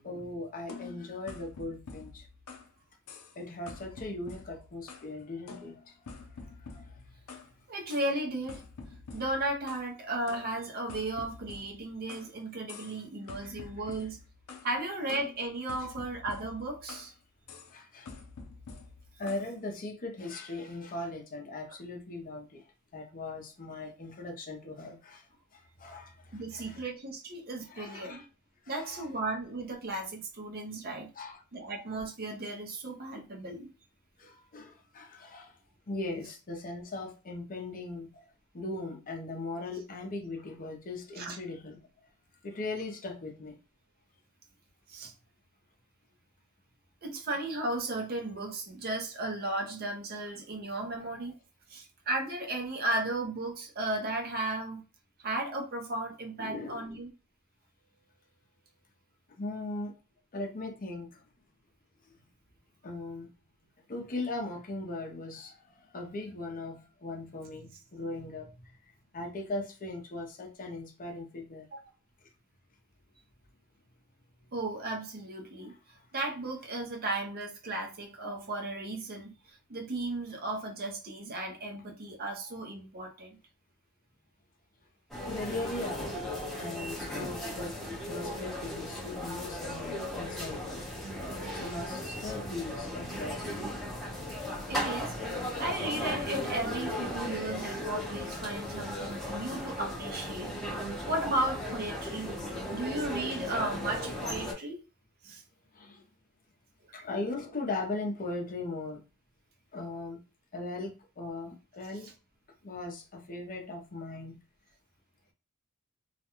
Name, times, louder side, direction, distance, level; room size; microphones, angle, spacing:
voice 1, 0.0-2.3 3.4-5.9 6.7-6.8 13.3-13.5 17.7-18.1 19.2-22.6 22.9-25.2 25.8-26.8 27.7-28.2 28.7-29.1 31.1-31.4 34.2-35.5 35.9-38.1 38.5-41.8 42.4-43.6 50.9-51.0 56.4-56.9 59.4-59.9 60.3-61.2 62.8-63.3 63.9-68.5 69.1-71.7 82.5-82.6 85.3-86.2 86.5-87.8 88.1-90.8 91.5-93.6 102.4-102.7 105.7-106.0 106.9-109.0 109.7-110.2 110.5-112.1 112.6-114.4, left 2 dB, 40° left, 0.6 m, -39 dB
sound 1, 0.7-2.7 3.1-3.4 3.7-5.1 5.5-7.5 7.9-8.1 8.5-9.9 10.3-12.3 12.7-13.0 13.3-14.7 15.1-17.1 17.5-17.7 18.1-19.5, left 4 dB, 85° left, 0.5 m, -47 dB
voice 2, 7.7-8.6 9.1-14.2 14.6-17.1 26.3-28.2 28.7-31.1 31.5-33.7 41.2-41.4 44.9-45.1 47.0-51.4 51.7-54.9 55.2-57.1 71.7-71.8 74.5-75.7 76.1-83.4 94.7-95.1 95.6-100.5 101.1-102.3 102.7-104.8 105.2-105.4 107.0-107.1, right 2 dB, 45° right, 0.6 m, -35 dB
sound 2, 85.1-104.5, left 1 dB, ahead, 0.8 m, -36 dB
2.4 x 2.2 x 2.9 m
head